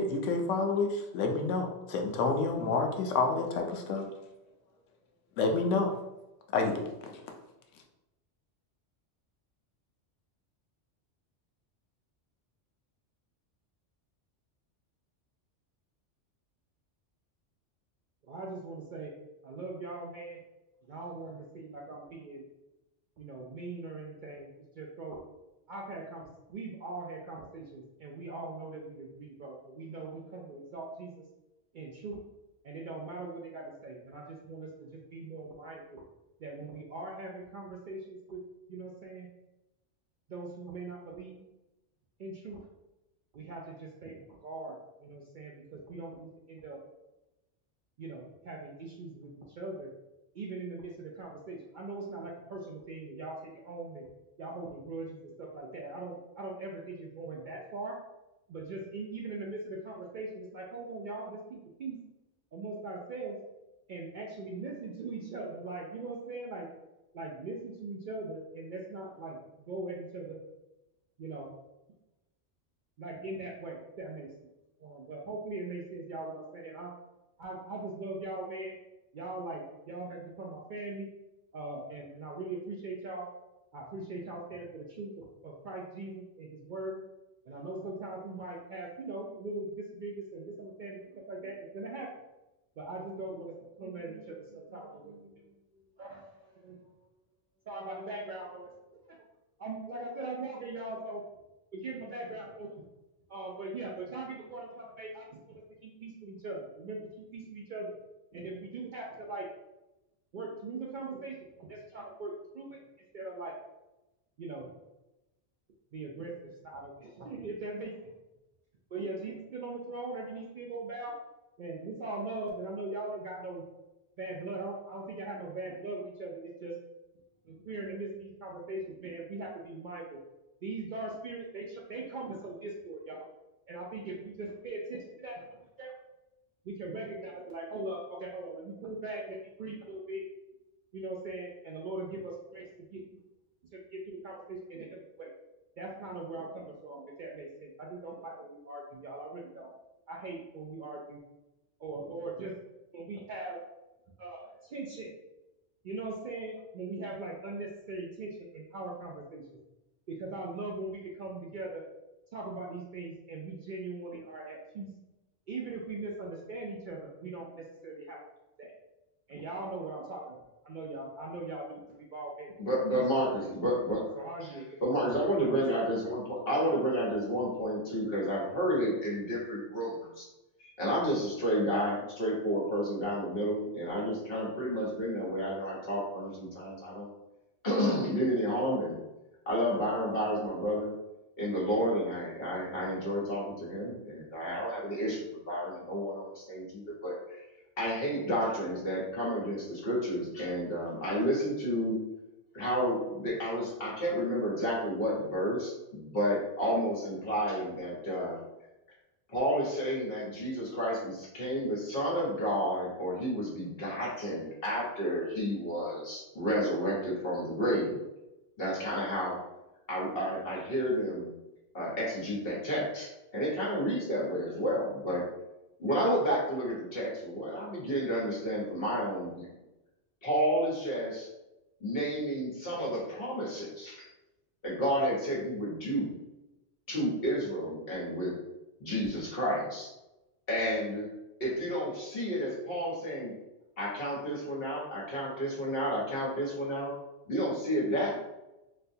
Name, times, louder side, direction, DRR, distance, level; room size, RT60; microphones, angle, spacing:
voice 1, 0.0-4.1 5.4-6.0 6.5-6.8, left 3 dB, 90° left, 3 dB, 0.9 m, -29 dB
voice 2, 18.2-19.1 19.4-20.4 20.8-22.4 23.2-25.2 25.7-31.1 31.7-32.2 32.6-36.0 36.4-38.4 38.7-39.3 40.3-41.4 42.2-42.6 43.3-46.8 48.0-49.9 50.3-54.1 54.4-58.0 58.5-62.0 62.5-63.4 63.9-66.7 67.1-70.4 71.2-71.5 73.0-74.3 74.8-76.9 77.4-78.7 79.1-81.1 81.5-83.3 83.7-87.0 87.5-92.1 92.8-93.5 93.8-95.5 96.0-96.9 97.7-98.7 99.0-99.2 99.6-101.2 101.7-102.8 103.3-107.9 108.3-109.5 110.3-112.8 113.1-113.5 114.4-114.7 115.9-118.1 118.9-121.1 121.6-123.6 124.2-126.7 127.4-130.0 130.6-133.2 133.7-136.0 136.6-140.2 140.9-142.6 142.9-143.0 143.7-145.3 145.8-149.7 150.1-151.2 151.8-152.5 152.9-153.6 154.2-155.1 155.8-159.5 160.1-161.8 162.3-164.9 165.5-168.2 168.6-168.7 169.3-170.4 170.6-172.5 172.9-173.5 174.2-174.7 175.5-175.8, right 2 dB, 60° right, -2 dB, 0.5 m, -40 dB
voice 3, 172.6-174.1 174.8-180.2 180.6-187.1 187.6-189.0 189.5-190.9 191.4-197.1 197.8-202.0 202.5-208.4 209.3-218.0 218.6-219.4 219.9-221.3 221.7-225.3 225.8-229.5 230.2-231.3 231.8-234.1 234.6-236.1 236.9-238.3 238.8-239.9 240.5-241.1 241.4-243.3 243.8-246.9 247.3-248.2, equal, 55° left, -5 dB, 1.3 m, -31 dB
4.1 x 2.2 x 2.7 m, 0.97 s
omnidirectional pair, 1.2 m